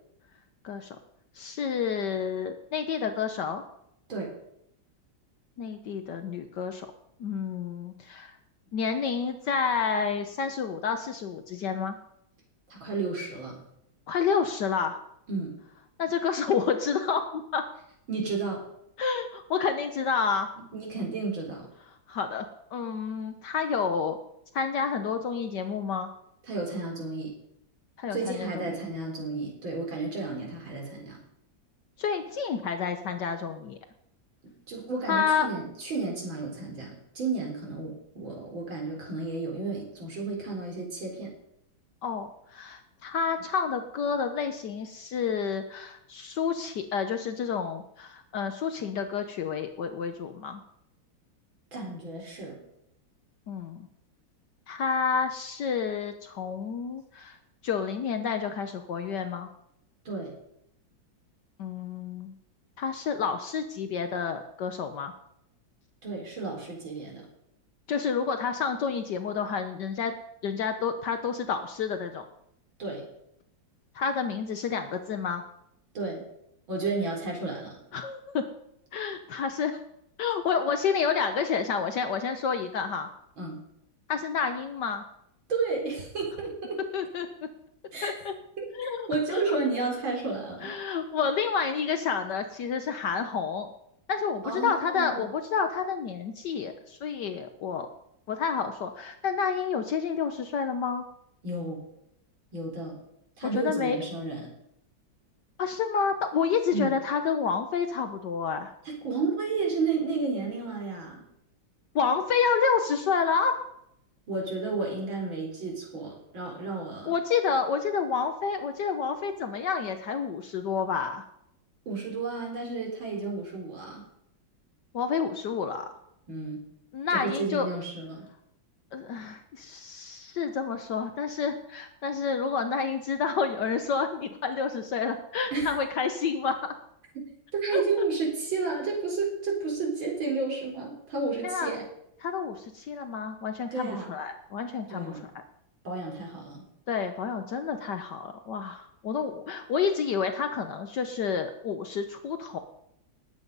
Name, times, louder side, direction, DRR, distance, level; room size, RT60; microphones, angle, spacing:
voice 1, 0.6-1.0 1.3-3.6 5.6-6.9 7.2-8.3 8.7-12.0 14.1-15.0 16.0-17.6 19.0-20.5 22.1-22.5 22.7-24.2 24.5-26.1 28.0-28.7 32.0-33.8 35.1-35.5 42.0-50.6 53.5-53.9 54.7-57.4 57.6-59.5 61.6-62.3 62.8-65.1 67.9-70.1 70.4-72.2 73.9-75.4 77.9-78.4 78.9-79.8 80.2-83.1 84.1-85.0 86.9-87.3 88.0-88.3 88.7-89.6 90.6-93.7 94.1-97.9 98.3-101.0 103.4-104.0 105.6-108.7 111.9-113.6 117.1-121.2 124.9-125.9 126.9-127.7 128.9-136.7 137.7-138.0 141.4-141.7 142.2-145.1 146.9-152.6, left 6 dB, 65° left, 8 dB, 1.4 m, -29 dB
voice 2, 12.7-13.6 15.3-15.6 18.1-18.6 20.7-21.7 26.4-27.3 28.1-31.2 34.4-41.3 51.7-52.6 60.0-60.3 66.0-67.3 72.8-73.1 75.9-76.2 76.7-77.8 83.4-83.6 85.5-86.8 87.9-88.1 88.6-88.7 89.1-90.7 94.4-95.2 101.4-101.8 102.5-103.0 103.4-104.5 106.7-107.0 108.8-111.2 114.3-117.1 121.9-124.1 126.3-126.6 127.1-128.3 135.5-135.7 137.5-141.8 143.7-144.1 144.9-145.2 145.8-146.6, right 4 dB, 90° right, 0 dB, 4.8 m, -32 dB
19.0 x 8.3 x 5.4 m, 0.77 s
omnidirectional pair, 2.1 m